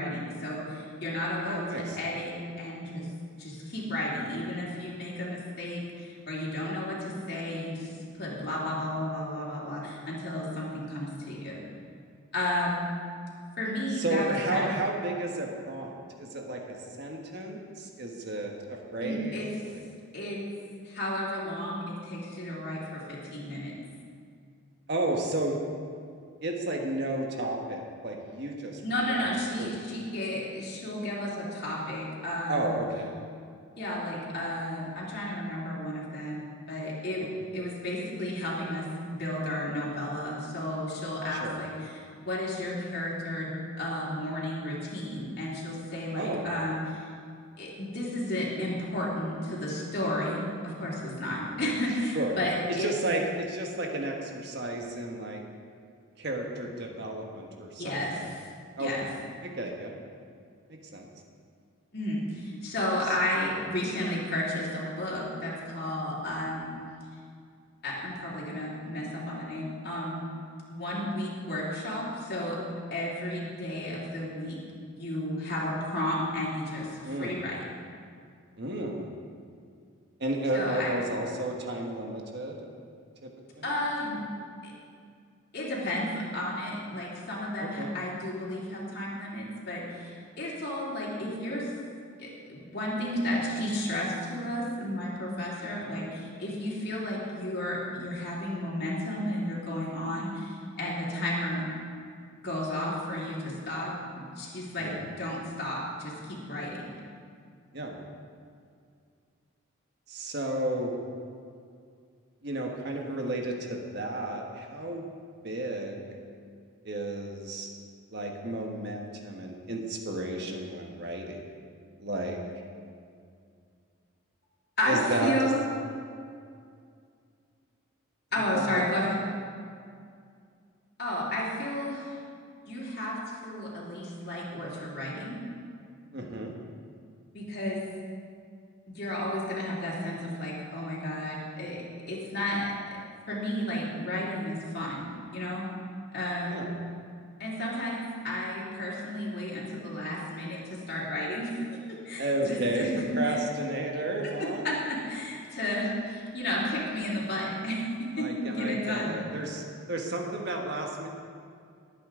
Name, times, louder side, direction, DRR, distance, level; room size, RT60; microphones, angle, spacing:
voice 1, 0.0-3.1 3.4-7.9 8.2-11.6 12.3-12.8 13.6-14.7 19.0-19.5 20.1-20.4 20.8-23.8 28.8-32.8 33.8-47.1 47.6-52.9 57.8-58.4 58.8-59.1 61.9-66.8 67.8-70.3 70.7-72.6 72.9-74.6 75.0-77.6 80.5-80.9 83.6-84.2 84.6-84.7 85.5-91.7 92.2-101.7 102.4-106.9 124.8-125.6 128.3-129.2 131.0-132.2 132.7-135.4 137.3-137.8 138.9-142.7 143.3-145.7 146.1-146.7 147.4-153.4 154.4-159.2, left 1 dB, 50° left, -6 dB, 2.8 m, -33 dB
voice 2, 1.4-2.0 14.0-19.8 24.9-25.6 26.4-29.3 29.6-29.7 32.5-33.1 37.2-37.3 41.3-41.6 46.2-46.5 51.4-51.6 52.1-52.4 52.7-55.4 56.2-58.2 58.8-59.1 59.4-60.0 60.7-61.1 77.0-77.4 78.6-79.1 80.2-82.6 83.2-83.3 83.6-83.7 87.6-87.9 104.8-105.0 107.7-108.0 110.1-110.9 112.4-115.1 115.4-116.2 116.8-117.7 118.1-121.4 122.0-122.4 124.8-125.5 128.5-128.9 136.1-136.5 146.5-146.7 152.2-152.9 153.2-154.6 158.2-161.1, right 1 dB, 50° right, 1 dB, 1.4 m, -32 dB
19.0 x 8.4 x 3.8 m, 2.2 s
head